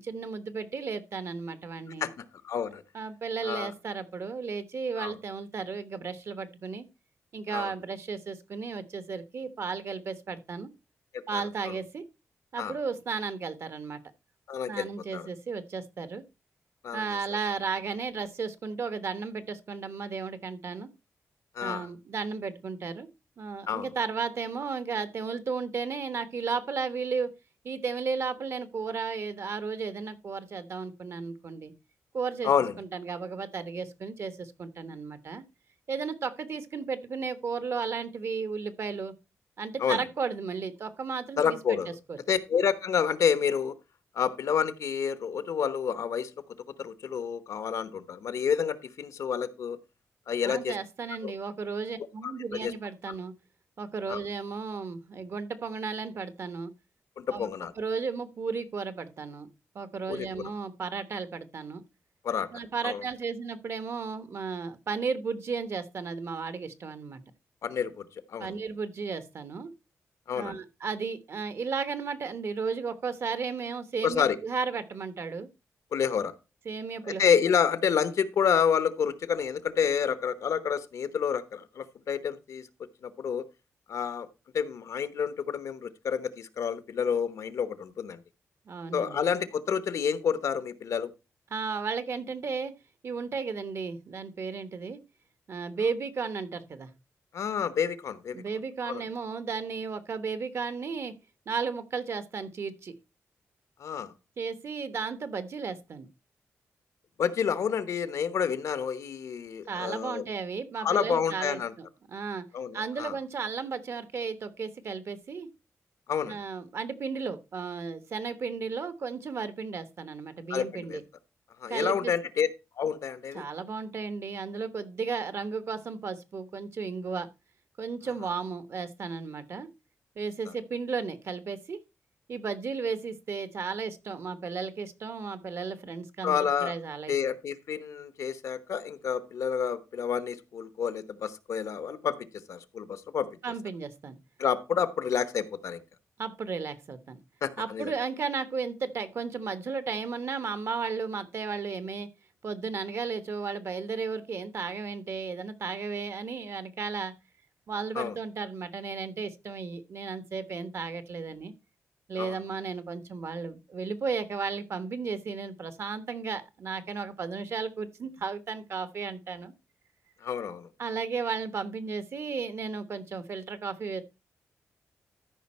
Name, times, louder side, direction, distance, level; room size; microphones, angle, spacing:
voice 1, 0.0-2.1 2.9-6.9 7.3-10.7 11.3-12.0 12.5-14.0 14.7-16.2 16.9-20.9 21.6-23.1 23.4-27.3 27.6-31.7 32.1-32.5 32.8-35.4 35.9-39.1 39.6-41.8 42.1-42.2 50.4-53.3 53.8-56.7 57.3-57.5 57.8-59.5 59.7-61.8 62.5-67.2 68.4-69.7 70.3-75.5 76.6-77.3 88.7-89.2 91.5-92.7 93.0-95.0 95.5-96.9 98.3-101.1 101.5-102.9 104.4-106.1 109.7-111.6 112.1-112.4 112.7-115.5 116.2-121.0 121.7-122.1 123.3-127.3 127.8-129.7 130.2-131.8 132.3-137.1 143.4-144.2 146.2-147.2 147.6-152.1 152.4-157.1 157.7-161.5 162.1-169.5 170.8-174.0, right 5 dB, 55° right, 1.1 m, -34 dB
voice 2, 2.0-2.8 3.4-3.7 5.0-5.1 7.5-7.7 11.3-11.4 12.6-12.7 14.5-15.3 16.8-17.2 21.5-21.9 23.7-23.9 32.4-32.8 39.8-40.0 41.4-41.9 42.3-43.7 44.1-46.3 46.8-49.8 50.3-50.8 51.2-51.3 52.2-52.7 54.1-54.2 57.2-57.7 60.1-60.3 62.2-62.5 62.8-63.0 67.6-68.5 70.3-70.6 74.0-74.4 75.9-76.3 77.0-82.7 83.0-83.4 83.9-84.3 84.5-88.2 88.9-91.1 97.3-98.4 98.8-99.0 103.8-104.1 107.2-110.2 110.8-111.7 112.5-113.1 116.1-116.4 120.5-121.0 121.6-122.5 122.8-123.4 130.5-130.6 136.2-136.7 137.1-143.3 144.4-145.8 147.4-147.9 157.9-158.2 162.2-162.4 170.2-170.7, left 7 dB, 80° left, 1.0 m, -29 dB
13.0 x 5.3 x 4.2 m
wide cardioid pair, 120°, 5 cm